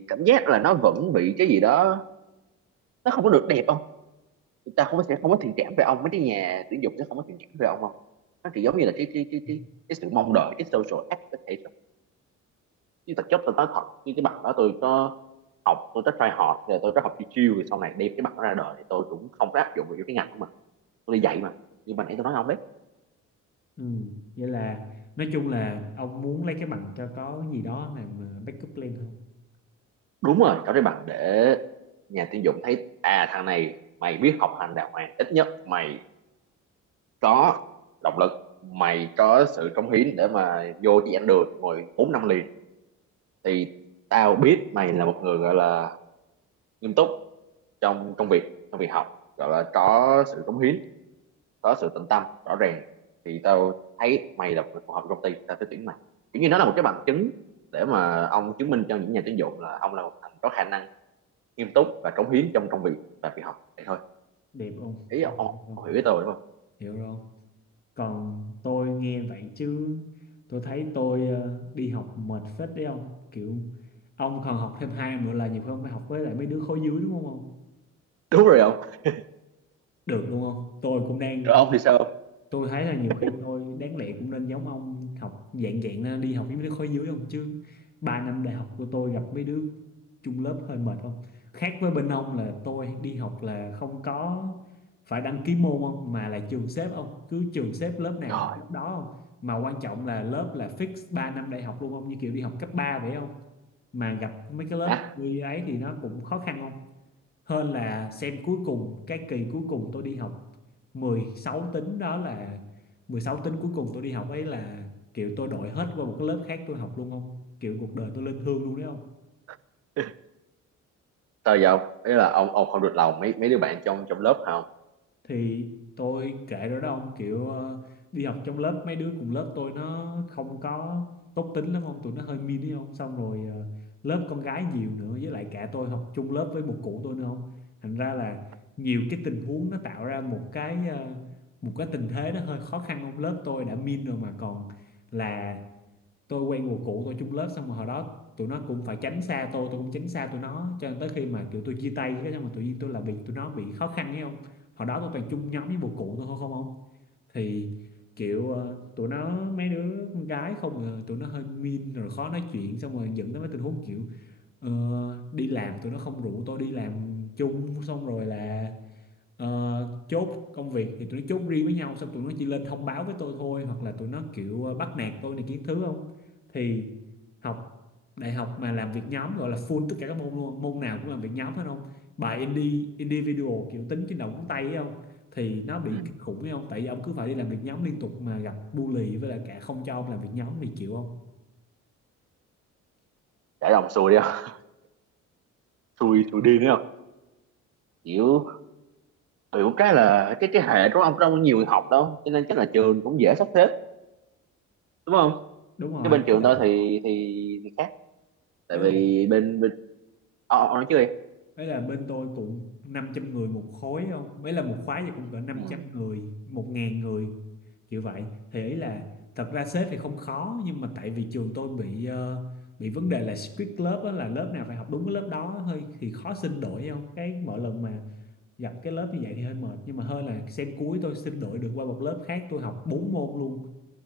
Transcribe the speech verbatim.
cảm giác là nó vẫn bị cái gì đó nó không có được đẹp không? Người ta không có sẽ không có thiện cảm về ông, mấy cái nhà tuyển dụng sẽ không có thiện cảm về ông không? Nó chỉ giống như là cái cái cái cái, cái sự mong đợi, cái social expectation. Chứ thực chất tôi nói thật, như cái bằng đó tôi có học, tôi rất try hard, rồi tôi rất học chiêu chiêu, rồi sau này đem cái bằng đó ra đời thì tôi cũng không có áp dụng vào cái ngành của mình. Tôi đi dạy mà, như mà nãy tôi nói không đấy. Ừ, vậy là nói chung là ông muốn lấy cái bằng cho có gì đó làm backup plan không? Đúng rồi, có cái bằng để nhà tuyển dụng thấy à thằng này mày biết học hành đàng hoàng, ít nhất mày có động lực, mày có sự cống hiến để mà vô chị anh được ngồi bốn năm liền, thì tao biết mày là một người gọi là nghiêm túc trong công việc, trong việc học, gọi là có sự cống hiến, có sự tận tâm rõ ràng, thì tao thấy mày là một người phù hợp với công ty, tao sẽ tuyển mày. Kiểu như nó là một cái bằng chứng để mà ông chứng minh cho những nhà tuyển dụng là ông là một thằng có khả năng nghiêm túc và cống hiến trong công việc và việc học, vậy thôi. Đẹp không? Ý ông, ông, ông hiểu ý tôi đúng không? Hiểu rồi. Còn tôi nghe vậy chứ tôi thấy tôi đi học mệt phết đấy ông. Kiểu ông còn học thêm hai nữa là nhiều không phải học với lại mấy đứa khối dưới đúng không ông? Đúng rồi ông. Được đúng không? Tôi cũng đang... Rồi ông thì sao? Tôi thấy là nhiều khi tôi đáng lẽ cũng nên giống ông, học dạng dạng đi học với mấy đứa khối dưới không? Chứ ba năm đại học của tôi gặp mấy đứa chung lớp hơi mệt không? Khác với bên ông là tôi đi học là không có phải đăng ký môn không, mà là trường xếp ông, cứ trường xếp lớp nào lớp đó không. Mà quan trọng là lớp là fix ba năm đại học luôn không, như kiểu đi học cấp ba vậy không. Mà gặp mấy cái lớp đi ấy thì nó cũng khó khăn không. Hơn là xem cuối cùng, cái kỳ cuối cùng tôi đi học mười sáu tính, đó là mười sáu tính cuối cùng tôi đi học ấy là kiểu tôi đổi hết qua một cái lớp khác tôi học luôn không. Kiểu cuộc đời tôi lên hương luôn đấy không. Sao vậy ông? Ý là ông ông không được lòng mấy mấy đứa bạn trong trong lớp hả ông? Thì tôi kệ rồi đó ông, kiểu đi học trong lớp mấy đứa cùng lớp tôi nó không có tốt tính lắm không, tụi nó hơi mean đấy không. Xong rồi lớp con gái nhiều nữa, với lại cả tôi học chung lớp với một cụ tôi nữa không. Thành ra là nhiều cái tình huống nó tạo ra một cái một cái tình thế nó hơi khó khăn không. Lớp tôi đã mean rồi mà còn là tôi quen một cụ tôi chung lớp, xong rồi hồi đó tụi nó cũng phải tránh xa tôi, tôi cũng tránh xa tụi nó, cho nên tới khi mà kiểu tôi chia tay cái mà tự nhiên tôi là bị tụi nó bị khó khăn thấy không. Hồi đó tôi toàn chung nhóm với một cụ tôi thôi không không. Thì kiểu tụi nó mấy đứa con gái không ngờ tụi nó hơi mean rồi khó nói chuyện, xong rồi dẫn tới mấy tình huống kiểu uh, đi làm tụi nó không rủ tôi đi làm chung, xong rồi là uh, chốt công việc thì tụi nó chốt riêng với nhau, xong tụi nó chỉ lên thông báo với tôi thôi, hoặc là tụi nó kiểu bắt nạt tôi này kiến thứ không. Thì học đại học mà làm việc nhóm gọi là full tất cả các môn luôn, môn nào cũng làm việc nhóm hết không. Bài individual kiểu tính trên đầu ngón tay ấy không, thì nó bị kinh khủng ấy không. Tại vì ông cứ phải đi làm việc nhóm liên tục mà gặp bully với lại cả không cho ông làm việc nhóm thì chịu không. Chả lòng xui đi không, xui xui đi nữa không. Kiểu hiểu cái là cái cái hệ của ông đâu có nhiều người học đâu, cho nên chắc là trường cũng dễ sắp xếp đúng không? Đúng rồi. Cái bên trường tôi thì thì thì khác, tại vì bên bên ờ oh, nói chứ đi. Đấy là bên tôi cũng năm trăm người một khối không, mấy là một khóa thì cũng cỡ năm trăm người, một ngàn người kiểu vậy. Thì ý là thật ra xếp thì không khó, nhưng mà tại vì trường tôi bị uh, bị vấn đề là strict lớp đó, là lớp nào phải học đúng cái lớp đó hơi thì khó xin đổi không. Cái mỗi lần mà gặp cái lớp như vậy thì hơi mệt, nhưng mà hơn là xem cuối tôi xin đổi được qua một lớp khác, tôi học bốn môn luôn.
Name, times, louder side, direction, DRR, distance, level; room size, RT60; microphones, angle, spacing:
voice 1, 0.0-2.0 3.1-3.8 4.8-7.9 8.5-9.6 9.9-11.0 11.5-11.6 13.1-15.1 15.7-20.5 21.1-21.5 21.9-22.6 30.2-31.6 32.1-33.7 34.0-36.0 37.2-37.6 38.0-38.4 38.6-42.5 43.4-43.7 44.1-46.0 46.8-47.2 47.8-48.5 48.7-49.1 49.4-50.8 51.6-52.8 53.3-56.0 56.3-57.3 57.7-60.1 60.4-60.9 61.6-63.0 63.2-64.0 65.1-65.5 65.8-66.4 78.3-79.2 81.5-82.1 83.2-83.3 98.3-98.5 104.9-105.0 120.0-120.1 121.5-124.7 185.9-186.1 193.6-194.6 196.0-196.8 198.1-198.6 199.5-203.8 205.1-205.4 206.0-207.9 208.7-209.7 210.5-211.1 215.6-215.8, right 12 dB, 55° right, 18 dB, 0.6 m, -22 dB
voice 2, 23.8-24.9 25.2-29.2 64.5-65.8 66.8-67.2 68.0-70.0 70.5-73.7 74.2-77.5 80.1-81.5 82.5-89.7 90.2-91.2 91.5-94.6 95.1-99.1 99.4-103.3 103.9-106.8 107.5-110.4 110.9-112.6 113.1-117.3 117.6-119.0 125.3-125.7 126.0-127.8 128.1-131.1 131.4-133.7 134.0-137.5 137.8-138.4 138.8-141.3 141.6-144.8 145.1-145.6 146.3-148.1 148.4-154.4 154.8-156.7 157.3-157.7 158.2-164.1 164.6-168.8 169.4-176.0 176.5-176.9 177.4-177.7 178.2-181.8 182.2-185.0 185.3-191.1 205.8-206.6 208.7-209.0 211.6-217.4 217.9-219.1 219.4-222.5 222.8-228.1 228.6-233.7, left 3 dB, 30° left, 8 dB, 1.9 m, -31 dB
17.0 x 7.9 x 9.5 m, 1.0 s
cardioid pair, 90°, 30 cm